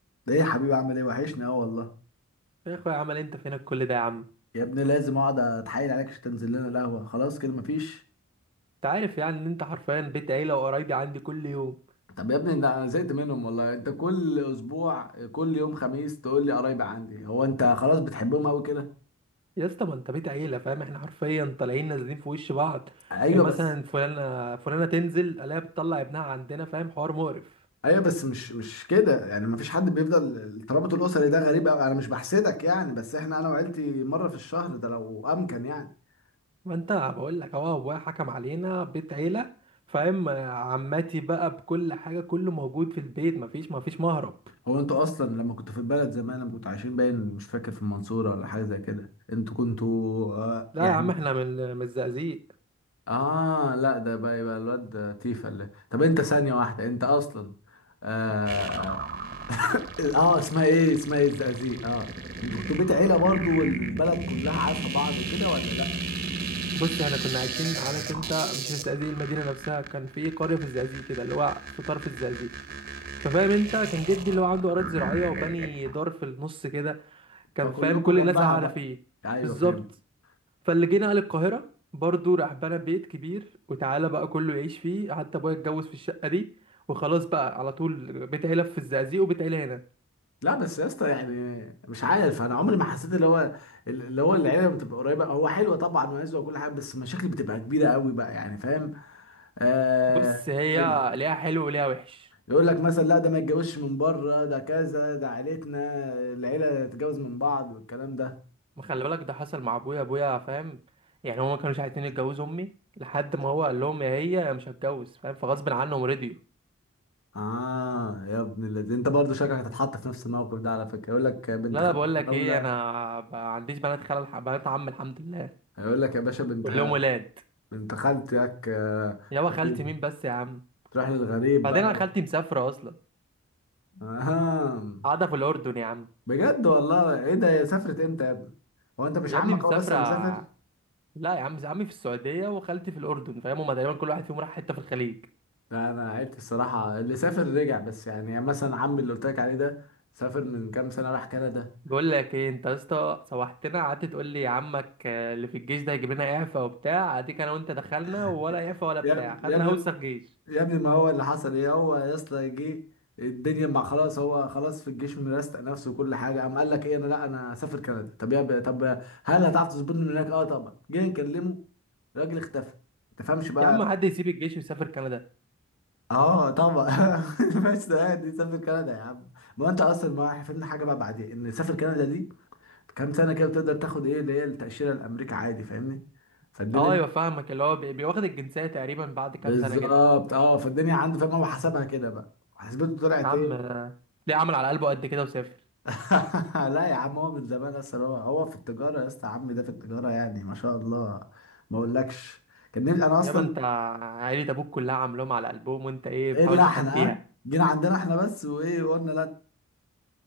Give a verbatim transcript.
ده يا حبيبي عامل ايه؟ وحشني اه والله. يا اخويا، عمل إيه؟ انت فينك كل ده يا عم؟ يا ابني لازم اقعد اتحايل عليك عشان تنزل لنا القهوه، خلاص كده مفيش. انت عارف يعني ان انت حرفيا بيت عيله وقرايبي عندي كل يوم. طب يا ابني ده انا زهقت منهم والله. انت كل اسبوع كل يوم خميس تقول لي قرايبي عندي، هو انت خلاص بتحبهم قوي كده؟ يا اسطى، ما انت بيت عيله فاهم، احنا حرفيا طالعين نازلين في وش بعض. يعني ايوه بس. مثلا فلانه فلانه تنزل الاقيها بتطلع ابنها عندنا، فاهم؟ حوار مقرف. ايوه بس مش مش كده يعني، مفيش حد بيفضل. الترابط الاسري ده غريب قوي، انا مش بحسدك يعني، بس احنا انا وعيلتي مره في الشهر ده لو امكن يعني. ما انت بقول لك اهو، ابويا حكم علينا بيت عيله. فاهم؟ عماتي بقى بكل حاجه، كله موجود في البيت، مفيش مفيش مهرب. هو انتوا اصلا لما كنتوا في البلد زمان، لما كنتوا عايشين باين مش فاكر في المنصوره ولا حاجه زي كده، انتوا كنتوا آه لا يا عم، يعني. احنا من من الزقازيق. اه لا، ده بقى يبقى الواد تيفا اللي... طب انت ثانية واحدة، انت اصلا اه, آه اسمها ايه؟ اسمها ايه الزقازيق؟ اه. انتوا كنتوا بيت عيلة برضو والبلد كلها عارفة بعض وكده ولا لا؟ بص، احنا كنا عايشين، عارف انت، مش في الزقازيق المدينه نفسها، كان في قريه في الزقازيق كده اللي هو في طرف الزقازيق. ففاهم انت، كان جدي اللي هو عنده اراضي زراعيه وبني دار في النص كده. كان فاهم فكلكم كل الناس جنبها قاعده بقى. فيه. ايوه فهمت. بالظبط. فاللي جه نقل القاهره برضه راح بنى بيت كبير وتعالى بقى كله يعيش فيه، حتى ابويا اتجوز في الشقه دي. وخلاص بقى على طول بيت عيله في الزقازيق وبيت عيله هنا. لا بس يا اسطى يعني، مش عارف، انا عمري ما حسيت اللي هو اللي هو العيله بتبقى قريبه، هو حلوه طبعا وعزوه وكل حاجه، بس المشاكل بتبقى كبيره قوي بقى يعني، فاهم؟ آه. بص، هي ليها حلو وليها وحش. يقول لك مثلا لا ده ما يتجوزش من بره، ده كذا، ده عيلتنا العيله تتجوز من بعض والكلام ده. ما خلي بالك، ده حصل مع ابويا ابويا فاهم. يعني هما ما كانوش عايزين يتجوزوا امي لحد ما هو قال لهم يا هي يا مش هتجوز، فاهم؟ فغصب عنهم رضيوا. اه يا ابن الذين، انت برضه شكلك هتتحط في نفس الموقف ده على فكره، يقول لك بنت لا لا، خالتك بقول لك ايه، انا الاولى. ما عنديش بنات خال، بنات عم الحمد لله. هيقول لك يا باشا بنت كلهم ولاد. بنت خالتك آه، يابا خالتي مين بس يا عم؟ تروح للغريب بعدين انا بقى. خالتي مسافره اصلا. آه. قاعده في الاردن يا عم. بجد والله؟ ايه ده؟ هي سافرت امتى يا ابني؟ هو انت مش يا ابني عمك هو بس مسافره. اللي مسافر؟ لا يا عم، عمي في السعوديه وخالتي في الاردن، فاهم؟ هما تقريبا كل واحد فيهم راح حته في الخليج. لا انا عرفت الصراحه، اللي سافر رجع بس يعني, يعني مثلا عمي اللي قلت لك عليه ده سافر من كام سنه، راح كندا. بقول لك ايه، انت يا اسطى سوحتنا، قعدت تقول لي عمك آه، اللي في الجيش ده هيجيب لنا اعفاء وبتاع، اديك انا وانت دخلنا ولا اعفاء ولا يا بتاع، يا خدنا ابني، اوسخ جيش. يا ابني ما هو اللي حصل ايه، هو يا اسطى جه الدنيا مع خلاص، هو خلاص في الجيش مرستق نفسه وكل حاجه، قام قال لك ايه؟ انا لا انا هسافر كندا. طب يا ب- طب هل هتعرف تظبطني من هناك؟ اه طبعا. جه نكلمه الراجل اختفى. ما تفهمش يا عم، بقى. حد يسيب الجيش ويسافر كندا؟ اه طبعا. بس ده دي سافر كندا يا عم. ما هو انت اصلا ما فهمنا حاجه بقى بعدين، ان سافر كندا دي كام سنه كده تقدر تاخد ايه اللي هي التاشيره الامريكا عادي، فاهمني؟ فالدنيا اه ايوه فاهمك، اللي هو بي- بيواخد الجنسيه تقريبا بعد كام سنه كده. بالظبط. اه فالدنيا عنده، فاهم؟ هو حسبها كده بقى، حسبته يا طلعت عم ايه. آه، ليه عمل على قلبه قد كده وسافر؟ لا يا عم، هو من زمان اصلا، هو هو في التجاره يا اسطى، عمي ده في التجاره يعني ما شاء الله. ما اقولكش. كان نفسي انا يابا انت، اصلا. عيلة ابوك كلها عاملهم على قلبهم وانت ايه ايه بتحاول اللي تفهم احنا ها فيها؟ جينا عندنا احنا بس وايه، وقلنا لا.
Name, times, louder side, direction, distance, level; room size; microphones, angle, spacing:
voice 1, 0.3-1.9 4.5-8.0 12.2-18.9 23.1-23.6 27.8-35.9 44.7-51.1 53.1-57.5 58.0-59.0 59.5-62.1 62.4-65.9 77.6-78.7 79.2-79.8 90.4-99.2 99.6-100.4 100.7-100.9 102.5-108.4 117.3-121.9 122.2-122.7 125.8-126.9 127.7-129.2 129.6-129.8 130.9-132.0 134.0-135.0 136.3-138.4 139.0-140.3 145.7-149.8 150.2-151.7 158.2-158.3 159.0-159.8 160.5-162.8 163.2-171.6 172.1-172.7 173.2-173.8 176.1-182.2 183.0-186.0 186.6-186.9 189.4-192.2 192.6-193.5 195.8-201.2 201.7-202.4 202.7-203.5 206.3-207.1 207.4-209.3, left 2 dB, 90° left, 1.4 m, -26 dB
voice 2, 2.7-4.2 8.8-11.7 19.6-27.4 36.6-39.5 39.9-44.3 50.7-52.4 66.7-72.5 73.2-79.0 79.4-79.8 80.6-81.6 81.9-86.5 86.9-89.8 100.1-102.3 108.8-110.8 111.2-112.7 113.0-116.3 121.7-125.5 126.6-127.2 129.3-130.6 131.6-132.9 135.0-136.1 139.3-140.4 141.2-145.2 151.9-160.2 173.6-175.2 186.7-189.9 193.2-193.9 194.3-195.5 203.2-206.6 206.9-207.1, right 2 dB, 25° right, 0.8 m, -28 dB
sound 1, 58.5-75.9, right 4 dB, 40° right, 1.4 m, -34 dB
12.5 x 6.5 x 6.6 m
head